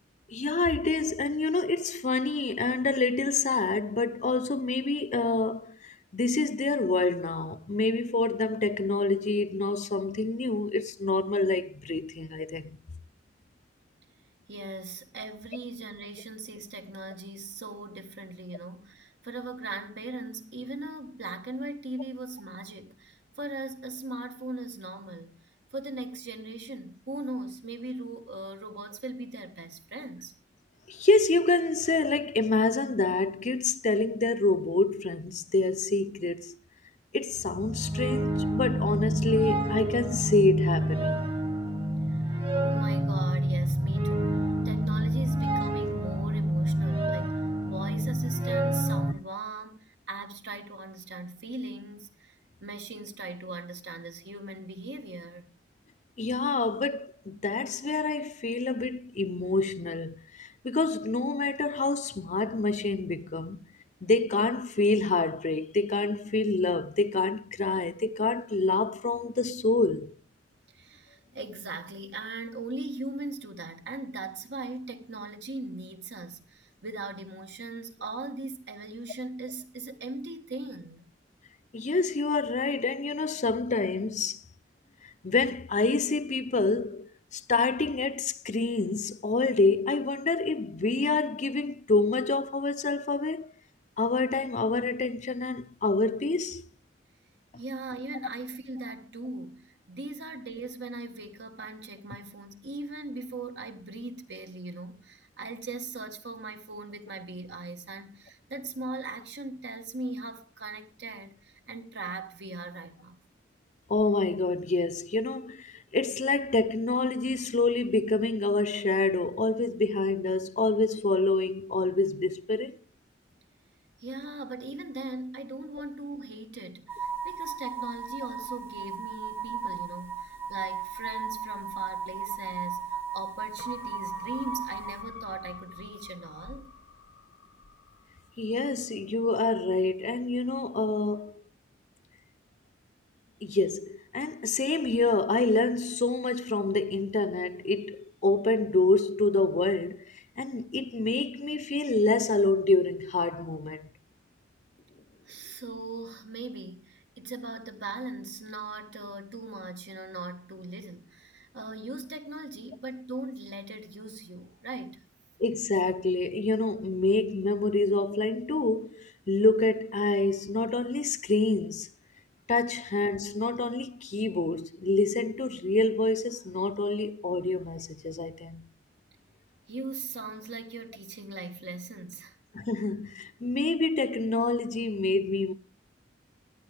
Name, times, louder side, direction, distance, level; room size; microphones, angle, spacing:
voice 1, 0.3-12.8 30.9-36.5 37.1-41.4 56.2-63.7 64.0-70.1 81.7-84.4 85.2-93.5 94.0-96.6 113.9-122.8 138.4-141.4 143.4-150.1 150.4-153.9 165.4-171.9 172.5-178.7 182.5-185.5, left 3 dB, 40° left, 0.7 m, -27 dB
voice 2, 14.5-25.3 25.7-30.3 42.0-52.4 52.6-55.5 70.7-81.1 97.6-113.2 124.0-136.7 155.3-165.0 179.7-182.3, right 2 dB, 70° right, 1.5 m, -39 dB
sound 1, 37.3-49.1, right 1 dB, 30° right, 1.4 m, -28 dB
sound 2, 126.9-135.0, right 7 dB, 15° right, 0.8 m, -36 dB
sound 3, 133.6-138.3 138.6-138.7, left 7 dB, 75° left, 1.4 m, -46 dB
19.0 x 10.0 x 3.4 m
head